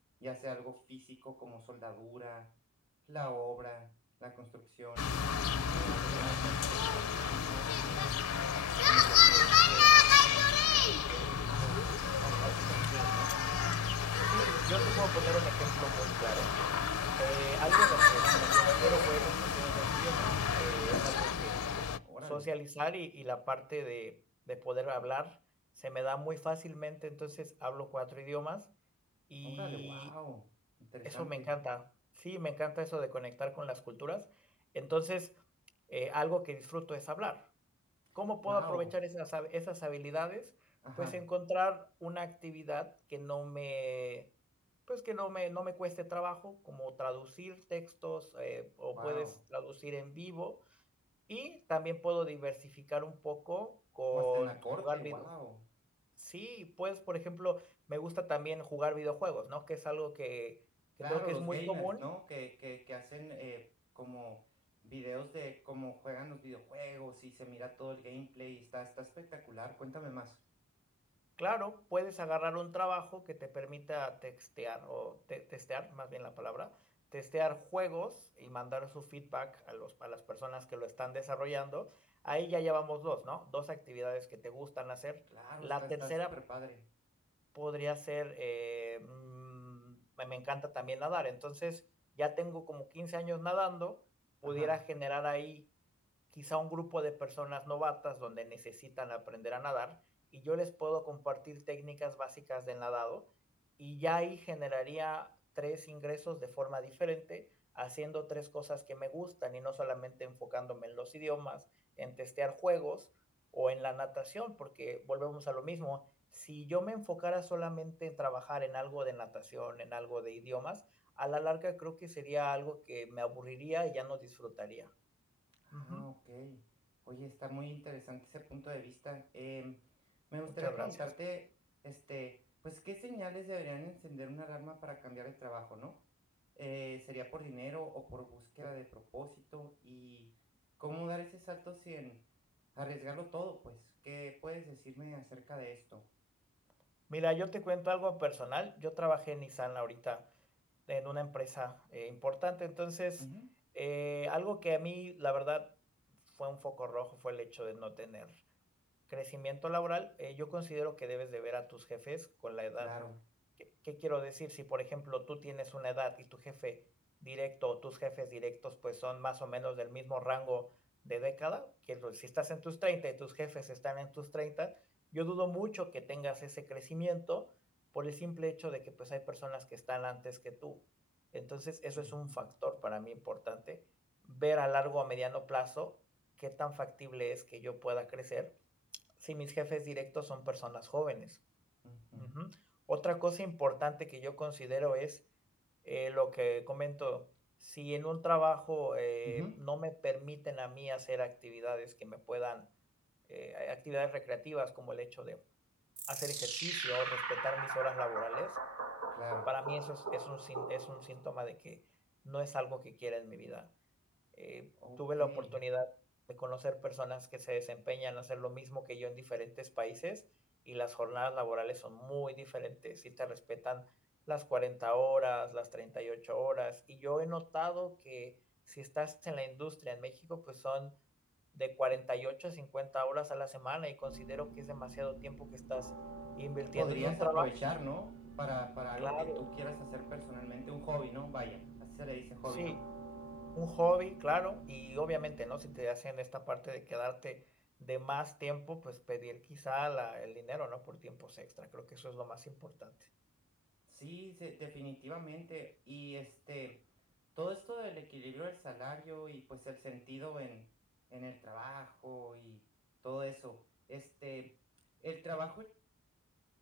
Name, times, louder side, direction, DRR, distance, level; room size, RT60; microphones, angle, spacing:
voice 1, 0.2-2.4 3.0-3.9 4.2-5.1 5.7-8.1 8.8-13.3 22.0-22.5 29.4-30.4 30.9-31.5 38.1-38.2 38.4-38.9 40.8-41.2 49.0-49.4 54.1-55.6 61.0-63.6 63.9-64.4 64.8-70.4 85.3-86.7 94.4-94.7 125.6-126.6 127.1-129.7 130.3-131.4 131.8-132.3 132.6-135.9 136.6-140.3 140.8-142.2 142.7-146.0 153.2-153.5 162.8-163.1 181.9-182.4 191.8-192.3 199.2-199.5 209.1-209.5 214.8-215.4 236.7-238.1 238.4-242.8 253.9-256.7 257.4-260.6 261.1-262.6 263.0-263.5 263.9-264.5 265.0-265.6, right 1 dB, 25° right, 5 dB, 1.1 m, -45 dB
sound 1, 5.0-22.0, left 9 dB, 75° left, 0.5 m, -29 dB
voice 2, 6.2-6.5 14.2-16.5 17.2-21.6 22.3-24.1 24.5-25.4 25.8-28.7 29.3-30.1 31.0-31.9 32.2-34.3 34.7-35.3 35.9-37.4 38.1-40.5 41.0-44.2 44.9-49.3 49.5-50.6 51.3-55.1 56.2-60.5 61.1-62.0 71.4-76.7 77.1-81.9 82.2-85.2 85.6-86.3 87.5-91.8 92.2-94.0 94.4-95.6 96.4-99.9 100.3-103.2 103.8-105.3 105.6-107.4 107.7-111.6 112.0-113.1 113.5-116.0 116.3-120.8 121.2-124.9 125.7-126.0 130.6-130.9 147.1-150.2 150.9-153.2 153.7-155.7 156.4-158.3 159.1-162.9 163.8-166.8 167.2-170.7 171.0-174.8 175.1-177.5 177.9-180.8 181.3-183.8 184.3-185.9 186.4-188.5 189.2-191.4 192.2-192.6 192.9-195.2 195.8-197.3 197.6-202.6 203.3-205.4 206.1-208.6 209.5-211.8 212.2-213.7 214.4-214.7 215.0-215.9 216.3-220.2 220.7-223.8 224.3-228.3 228.8-230.9 231.5-235.9 236.4-237.5 239.0-239.4 242.6-242.8 243.6-247.4 247.8-252.9, equal, 5° right, 10 dB, 0.8 m, -39 dB
sound 2, 206.0-211.3, right 4 dB, 85° right, 1.6 m, -40 dB
sound 3, 234.0-245.8, right 4 dB, 65° right, 2.0 m, -49 dB
27.5 x 9.2 x 2.6 m, 0.33 s
head